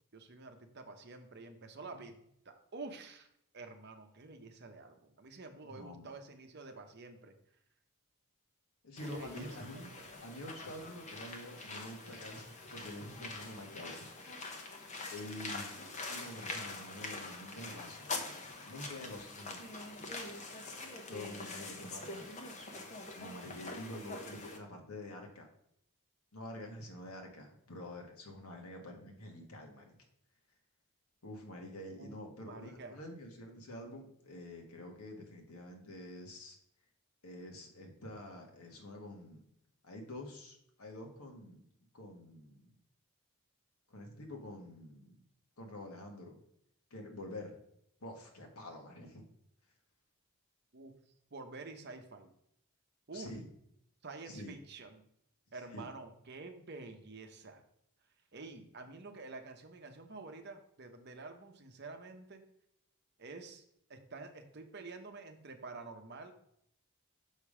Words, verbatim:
Yo soy un artista para siempre y empezó la pista. Uf, hermano, qué belleza de álbum. A mí sí me pudo haber gustado ese inicio de para siempre. Sí, no, a mí, a mí, a mí los álbumes que me gusta que es porque yo soy muy marcado. El la parte de Arca, no Arcángel sino de Arca, brother, eso es una vaina que parece angelical, marica. Uf, marica, y, y no, pero marica, una de mis canciones de ese álbum, eh, creo que definitivamente es, es esta, es una con, hay dos, hay dos con, con, con este tipo, con, con Rauw Alejandro, que Volver, uf, qué palo, marica. Uf, Volver y Sci-Fi. Uf, sí. Science sí. Fiction, hermano, sí. Qué belleza. Ey, a mí lo que la canción, mi canción favorita de, del álbum, sinceramente, es está, estoy peleándome entre Paranormal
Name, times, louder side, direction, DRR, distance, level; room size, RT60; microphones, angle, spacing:
voice 1, 0.1-2.1 2.4-3.3 3.5-7.4 9.0-10.1 32.0-32.1 32.4-33.0 50.7-50.9 51.3-52.3 53.1-53.3 54.0-55.0 55.5-57.6 58.3-62.4 63.2-63.6 63.9-66.3, right 3 dB, 50° right, 6 dB, 0.9 m, -49 dB
voice 2, 5.6-6.1 8.8-9.9 10.2-14.1 15.1-15.8 16.1-19.6 21.1-22.3 23.1-25.5 26.3-29.9 31.2-36.6 37.2-39.4 39.8-41.6 41.9-42.7 43.9-45.2 45.6-46.4 46.9-47.5 48.0-49.2 53.1-53.5 54.3-54.5 55.7-55.9, left 1 dB, 75° left, 2 dB, 1.6 m, -47 dB
sound 1, 9.0-24.6, left 3 dB, 30° left, 0.9 m, -44 dB
6.5 x 5.2 x 4.9 m, 0.74 s
head